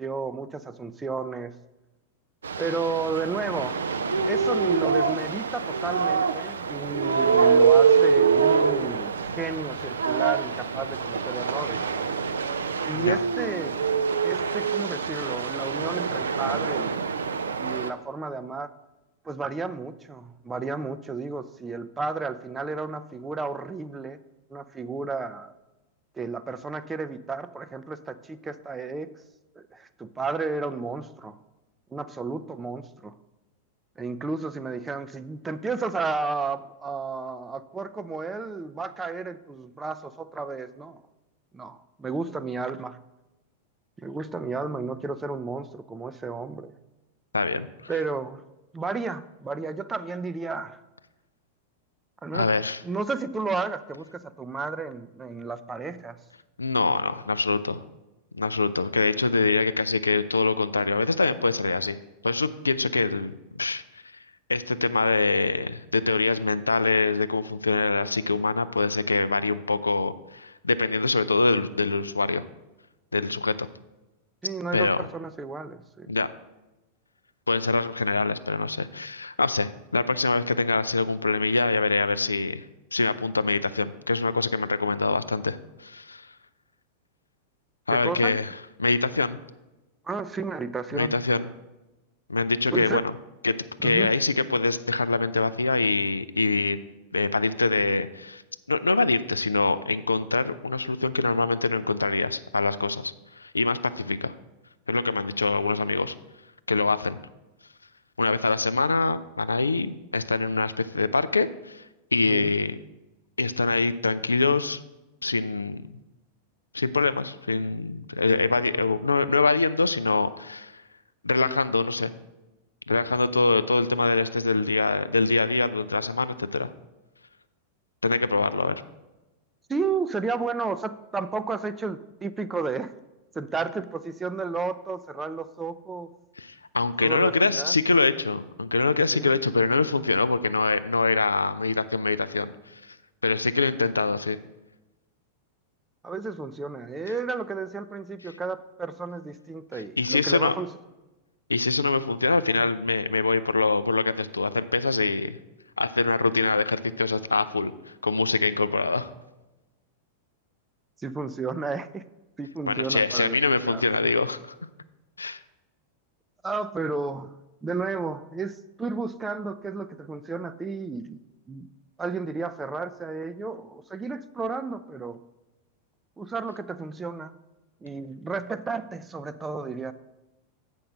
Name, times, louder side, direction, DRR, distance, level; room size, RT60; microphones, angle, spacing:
voice 1, 0.0-1.6 2.6-3.8 4.3-11.8 12.8-13.8 14.2-17.1 17.6-18.7 19.2-24.2 24.5-25.5 26.2-29.1 29.6-31.4 31.9-33.1 34.0-41.0 41.5-43.0 44.0-46.7 47.9-48.4 48.7-50.8 52.2-52.5 52.8-56.2 74.4-76.2 87.9-88.4 90.1-91.2 92.7-93.0 93.8-94.1 112.2-112.5 129.7-132.9 133.3-136.1 137.0-137.7 139.1-139.3 146.0-150.7 161.0-162.0 162.4-163.4 163.7-164.1 166.4-167.3 167.6-171.2 171.5-171.7 172.0-175.2 176.2-177.3 177.8-179.9, right 4 dB, 15° right, 12 dB, 0.4 m, -32 dB
sound 1, 2.4-17.9, right 6 dB, 70° right, 0.4 m, -24 dB
voice 2, 47.3-47.7 52.3-52.8 56.6-57.8 58.3-62.0 62.2-63.8 64.5-72.4 73.1-73.7 74.7-75.0 76.1-76.3 77.5-82.6 82.9-86.3 87.9-88.5 88.8-89.4 90.9-91.5 92.3-93.1 93.4-96.8 97.1-98.4 98.7-104.3 104.9-106.1 106.7-107.2 108.2-111.8 112.1-112.8 113.4-114.8 115.2-115.8 116.7-120.7 121.2-122.1 122.9-126.7 128.0-128.7 136.4-142.5 142.9-143.0 143.2-144.4 149.7-150.5 151.5-155.4 155.8-159.1 162.7-164.6 165.2-165.4, left 3 dB, 80° left, 15 dB, 0.3 m, -24 dB
7.7 x 5.3 x 6.1 m, 1.0 s
figure-of-eight pair, 90°, 0 cm